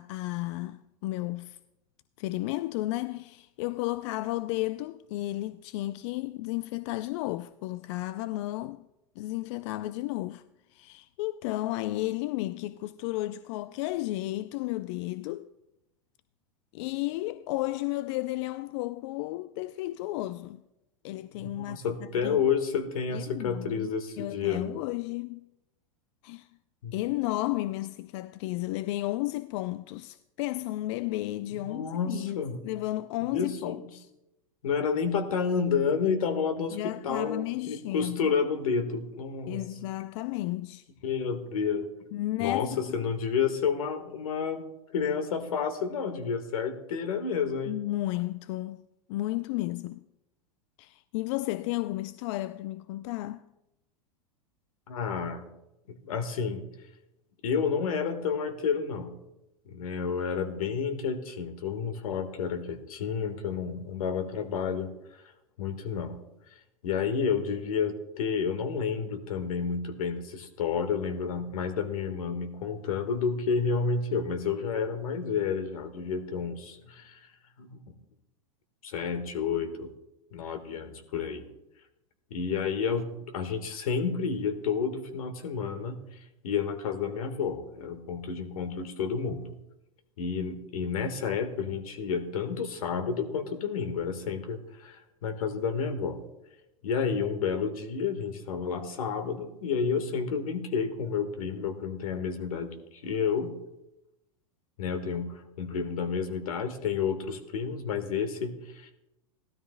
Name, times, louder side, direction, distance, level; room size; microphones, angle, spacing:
voice 1, 0.0-1.6 2.2-8.9 9.2-10.4 10.7-15.5 16.7-20.6 21.0-22.4 23.1-23.9 24.2-25.5 26.2-26.5 26.9-34.1 36.7-38.3 39.5-40.8 42.1-42.9 47.7-48.8 49.1-50.0 50.8-53.4, left 17 dB, 55° left, 0.4 m, -33 dB
voice 2, 21.3-24.7 26.8-26.9 31.5-32.6 33.3-33.8 34.6-39.6 41.0-41.9 42.4-44.6 44.9-47.8 54.9-55.5 56.0-56.7 57.4-59.1 59.7-64.9 65.6-66.2 66.8-77.3 77.6-77.8 78.8-79.9 80.3-81.5 82.3-86.2 86.4-89.5 90.2-96.2 96.8-103.5 104.8-108.9, left 6 dB, 75° left, 1.6 m, -30 dB
16.5 x 12.5 x 2.2 m
hypercardioid pair, 110°, 18 cm